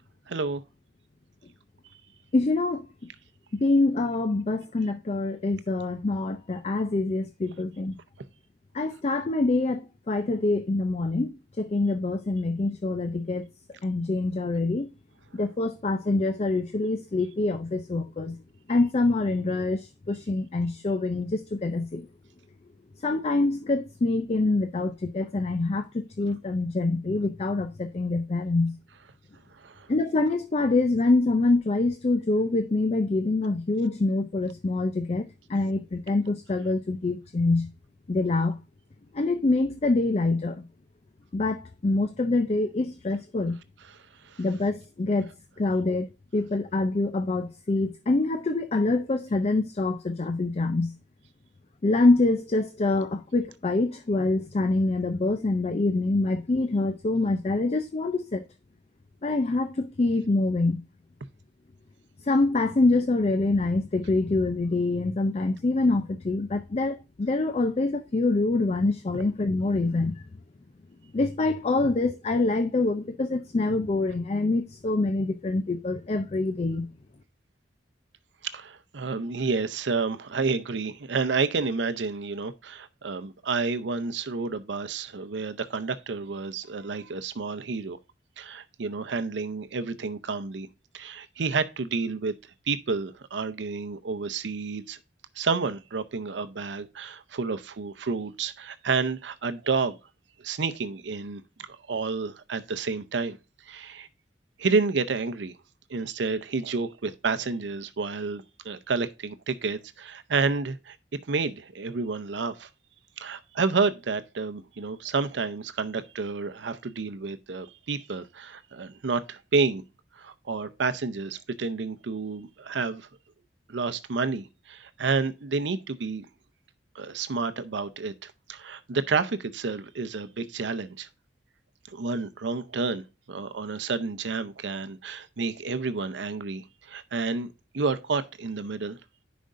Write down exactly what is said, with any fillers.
Hello. You know, being a bus conductor is uh, not as easy as people think. I start my day at five thirty in the morning, checking the bus and making sure the tickets and change are ready. The first passengers are usually sleepy office workers, and some are in rush, pushing and shoving just to get a seat. Sometimes kids sneak in without tickets, and I have to chase them gently without upsetting their parents. And the funniest part is when someone tries to joke with me by giving a huge note for a small ticket and I pretend to struggle to give change. They laugh and it makes the day lighter. But most of the day is stressful. The bus gets crowded, people argue about seats, and you have to be alert for sudden stops or traffic jams. Lunch is just a, a quick bite while standing near the bus, and by evening, my feet hurt so much that I just want to sit. But I have to keep moving. Some passengers are really nice, they greet you every day and sometimes even offer tea, but there, there are always a few rude ones shouting for no reason. Despite all this, I like the work because it's never boring and I meet so many different people every day. Um, yes, um, I agree. And I can imagine, you know, um, I once rode a bus where the conductor was uh, like a small hero, you know, handling everything calmly. He had to deal with people arguing over seats, someone dropping a bag full of fu- fruits, and a dog sneaking in all at the same time. He didn't get angry. Instead, he joked with passengers while uh, collecting tickets, and it made everyone laugh. I've heard that um, you know sometimes conductor have to deal with uh, people uh, not paying or passengers pretending to have lost money, and they need to be uh, smart about it. The traffic itself is a big challenge. One wrong turn uh, on a sudden jam can make everyone angry, and you are caught in the middle.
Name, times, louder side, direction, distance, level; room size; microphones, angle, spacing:
voice 1, 0.3-0.6 29.6-29.9 43.8-44.5 78.4-88.0 88.4-90.7 90.9-92.3 92.7-95.0 95.4-100.0 100.4-101.4 101.7-103.4 103.6-104.1 104.6-105.5 105.9-111.0 111.3-112.7 113.2-119.8 120.1-123.1 123.7-126.3 126.9-131.1 131.9-137.5 137.7-139.0, right 4 dB, 80° right, 0.6 m, -30 dB
voice 2, 2.3-2.9 3.5-8.0 8.7-13.5 13.8-14.9 15.3-18.4 18.7-22.1 23.0-28.7 29.9-37.7 38.1-38.6 39.1-40.6 41.3-43.6 44.4-45.3 45.6-46.1 46.3-50.9 51.8-58.4 59.2-60.8 62.2-70.2 71.1-76.9, left 2 dB, 35° left, 0.5 m, -25 dB
10.0 x 5.1 x 2.5 m
head